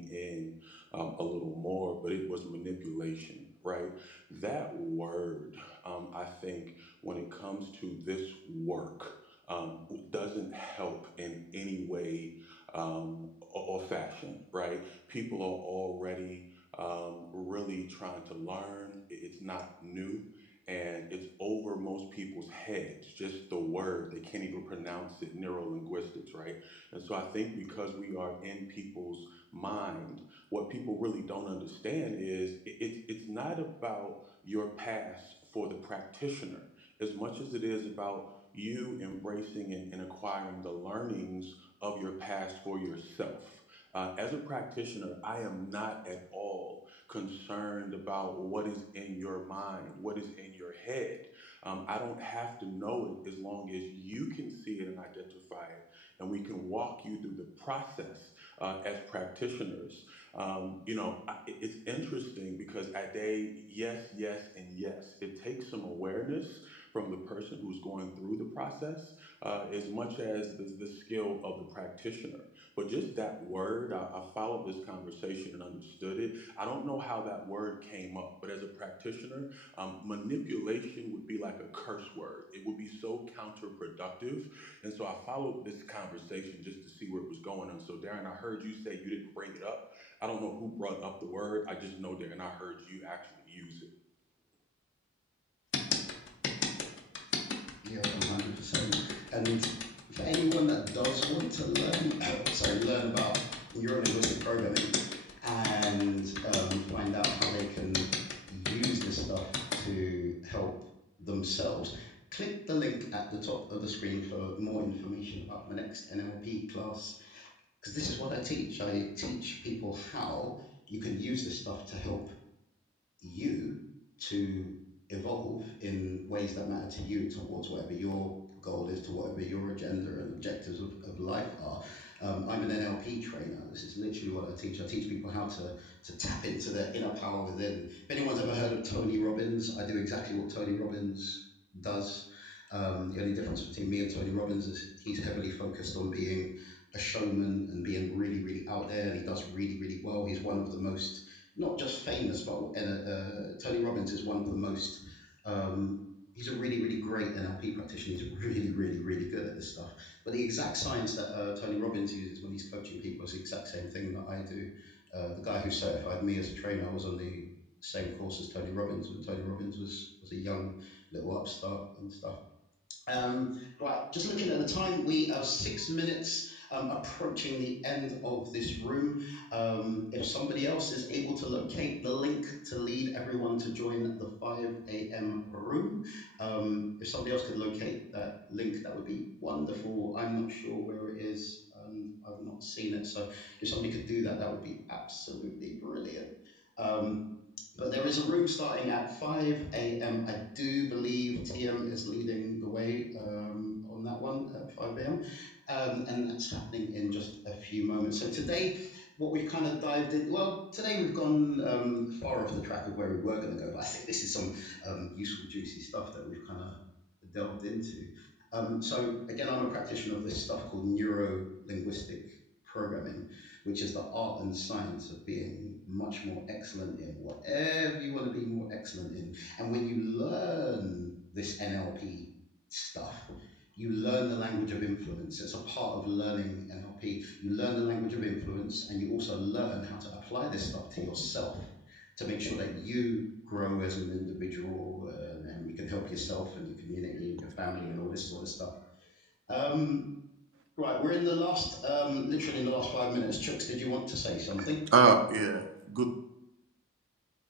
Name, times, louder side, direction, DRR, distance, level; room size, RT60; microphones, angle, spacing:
voice 1, 0.0-93.9, right 1 dB, 10° right, 1 dB, 0.4 m, -40 dB
sound 1, 95.7-109.8, left 5 dB, 70° left, 0.6 m, -32 dB
voice 2, 97.8-99.7 100.1-103.4 103.7-108.2 108.5-110.8 111.2-117.5 117.8-120.5 120.9-122.3 123.2-123.8 124.2-124.7 125.1-141.4 141.7-156.0 156.4-167.4 167.8-172.4 173.1-196.3 196.8-197.2 197.7-216.8 217.2-218.2 218.5-222.2 222.7-232.2 232.7-233.5 233.8-248.7 249.5-250.0 250.8-254.9, left 2 dB, 45° left, 0 dB, 0.8 m, -35 dB
voice 3, 254.9-256.1, right 4 dB, 85° right, 6 dB, 0.5 m, -24 dB
4.4 x 2.5 x 3.7 m, 0.82 s
head